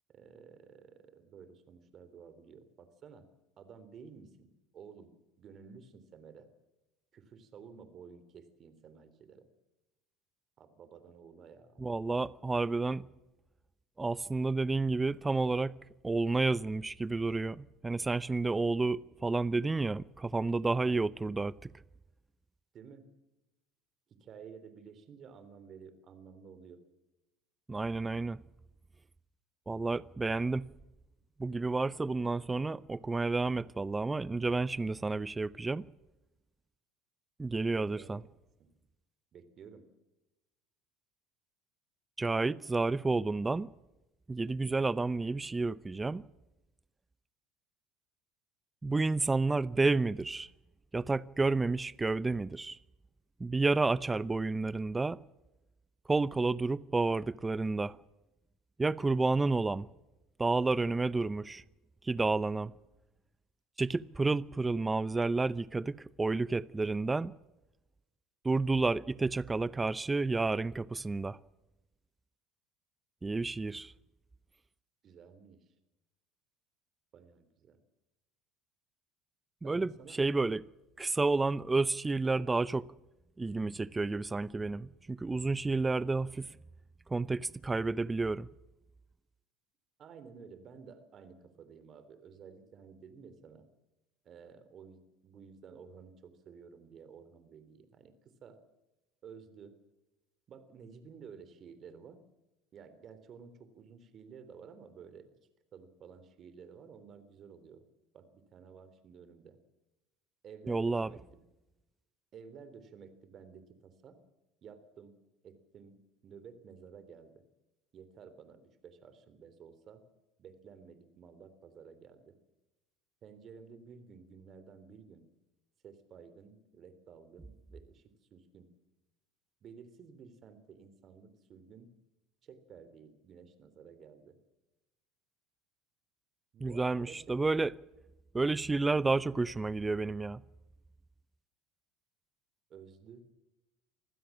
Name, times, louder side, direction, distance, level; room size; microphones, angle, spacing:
voice 1, 0.1-3.3 3.6-6.5 7.1-9.5 10.6-11.8 22.7-23.1 24.1-26.8 37.7-38.7 39.3-39.8 75.0-75.7 77.1-77.8 79.6-80.2 90.0-93.7 94.2-98.6 99.2-99.8 100.5-102.2 102.7-105.3 105.7-107.8 108.1-109.6 110.4-111.4 112.3-114.2 114.6-115.1 115.4-117.4 117.9-120.0 120.4-122.4 123.2-125.3 125.8-128.0 128.3-128.7 129.6-131.9 132.4-134.4 136.5-137.4 142.7-143.3, right 6 dB, 45° right, 3.6 m, -53 dB
voice 2, 11.8-13.0 14.0-15.7 16.0-21.7 27.7-28.4 29.7-30.7 31.4-35.8 37.4-38.2 42.2-43.7 44.3-46.2 48.8-50.5 50.9-52.8 53.4-55.2 56.1-58.0 58.8-59.9 60.4-61.6 62.0-62.7 63.8-67.3 68.4-71.4 73.2-73.9 79.6-80.6 81.0-82.9 83.4-86.5 87.1-88.5 110.7-111.1 136.6-137.7 138.3-140.4, right 3 dB, 15° right, 0.7 m, -30 dB
25.5 x 16.0 x 7.4 m
supercardioid pair, 90°, 0 cm